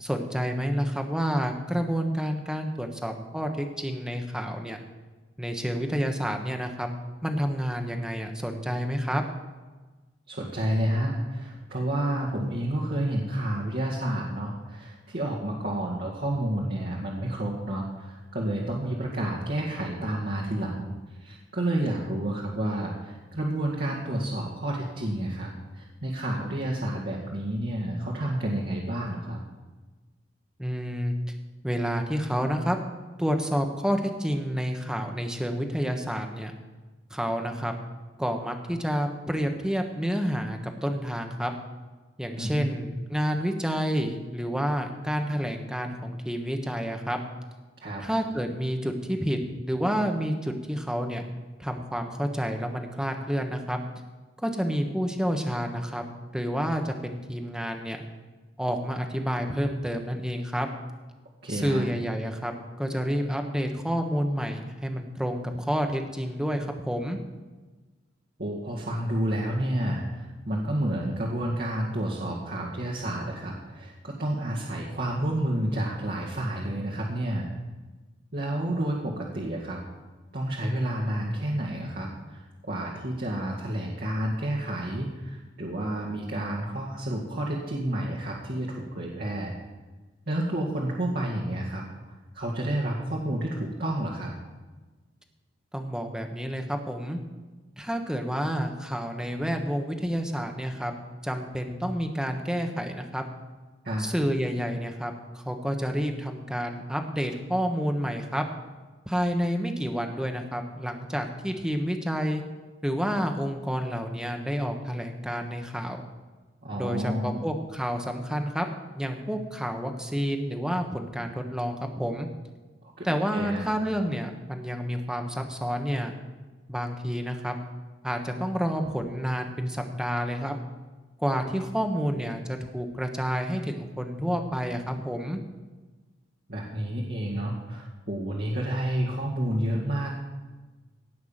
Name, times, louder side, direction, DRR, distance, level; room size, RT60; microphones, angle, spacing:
voice 1, 0.0-4.8 5.4-6.9 7.2-9.2 30.6-31.1 31.6-32.8 33.2-36.5 37.1-37.7 38.2-41.5 42.2-47.2 48.0-49.4 49.7-51.2 51.6-53.8 54.4-56.0 56.3-58.0 58.6-60.7 61.5-62.5 62.8-67.2 95.7-97.2 97.8-100.9 101.2-103.2 104.0-108.4 109.1-112.4 112.8-116.0 116.7-118.7 118.9-122.3 123.0-126.1 126.7-127.5 128.0-130.5 131.2-135.4, equal, 5° right, 4 dB, 1.2 m, -29 dB
voice 2, 10.3-20.9 21.2-29.4 42.4-42.7 47.8-48.0 61.4-61.8 68.4-77.5 78.3-79.8 80.3-89.5 90.3-91.8 92.3-94.3 103.8-104.1 116.6-117.4 123.0-123.1 123.3-123.6 136.5-140.1, right 1 dB, 55° right, -5 dB, 2.0 m, -30 dB
17.5 x 6.0 x 7.3 m, 1.2 s
head